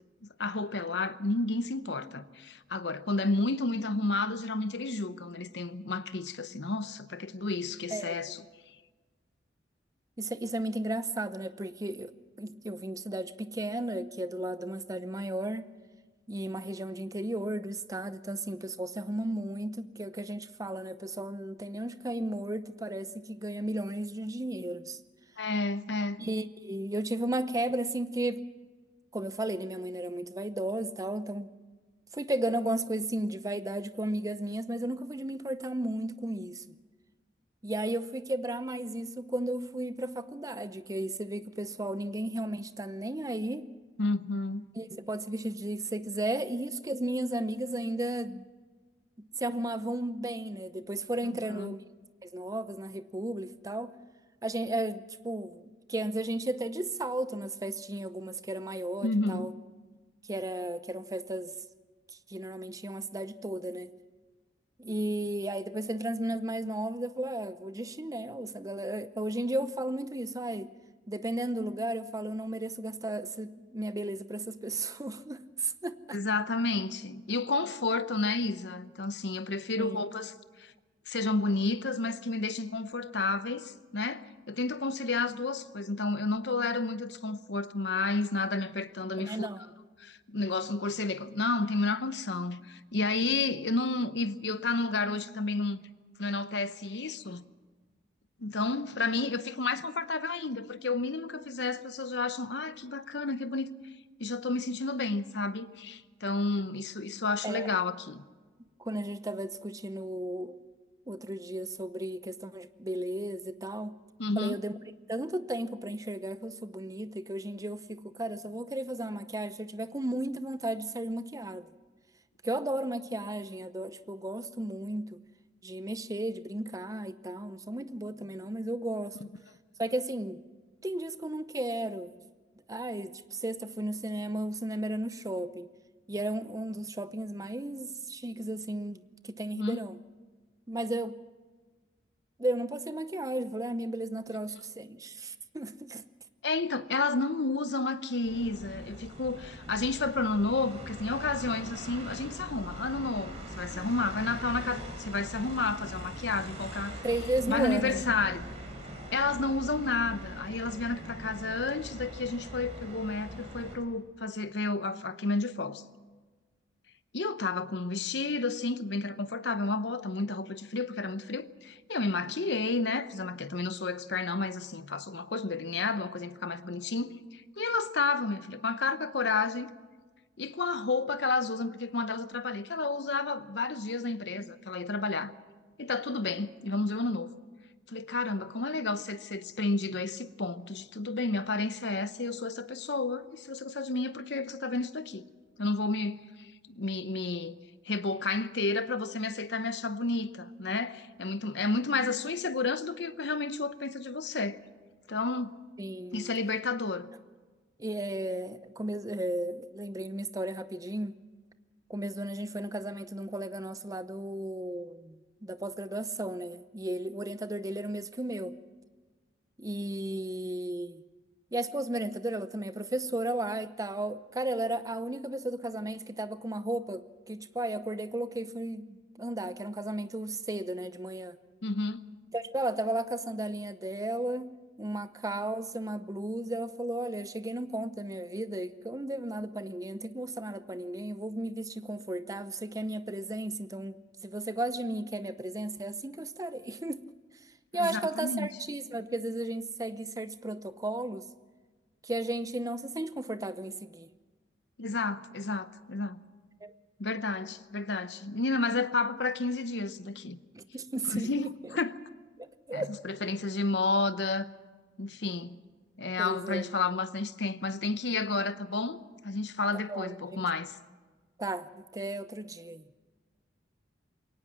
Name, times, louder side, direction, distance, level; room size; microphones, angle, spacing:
voice 1, 0.4-8.4 25.4-26.3 44.0-44.7 51.5-51.8 59.0-59.6 76.1-80.3 80.6-80.7 81.1-89.5 90.0-95.9 96.2-97.4 98.4-103.7 104.2-108.2 114.2-114.6 139.5-139.8 146.4-157.0 157.5-158.4 159.1-165.8 167.1-179.7 180.4-185.3 185.8-187.3 187.9-195.2 195.6-197.5 197.9-204.6 205.1-205.5 206.1-207.1 231.6-232.0 247.7-248.5 254.8-256.2 257.0-260.4 261.1-261.9 262.7-264.4 265.0-265.6 266.0-270.7, left 3 dB, 75° left, 0.9 m, -31 dB
voice 2, 10.2-15.7 16.3-25.0 26.2-28.4 29.1-31.5 32.1-36.6 37.6-43.7 44.8-48.4 49.2-51.8 52.2-53.9 54.4-59.5 60.3-61.5 62.3-63.9 64.8-70.7 71.1-76.2 79.8-80.0 89.2-89.7 107.4-107.8 108.8-110.6 111.1-113.9 114.4-114.7 115.1-121.7 122.4-125.2 125.6-129.2 129.8-130.4 130.8-132.1 132.7-135.7 136.1-140.0 140.7-141.2 142.4-146.0 157.0-158.0 205.8-206.3 207.8-211.1 211.9-218.6 219.6-221.0 221.5-228.9 229.2-231.4 232.3-234.5 234.8-244.0 244.2-247.0 247.7-251.2 252.0-254.1 256.6-256.7 260.5-261.5 262.4-262.9 266.2-266.7 269.9-270.4 271.4-272.8, right 1 dB, 20° right, 0.7 m, -34 dB
sound 1, 148.2-163.8, right 1 dB, 35° right, 5.2 m, -43 dB
22.5 x 18.0 x 7.5 m
head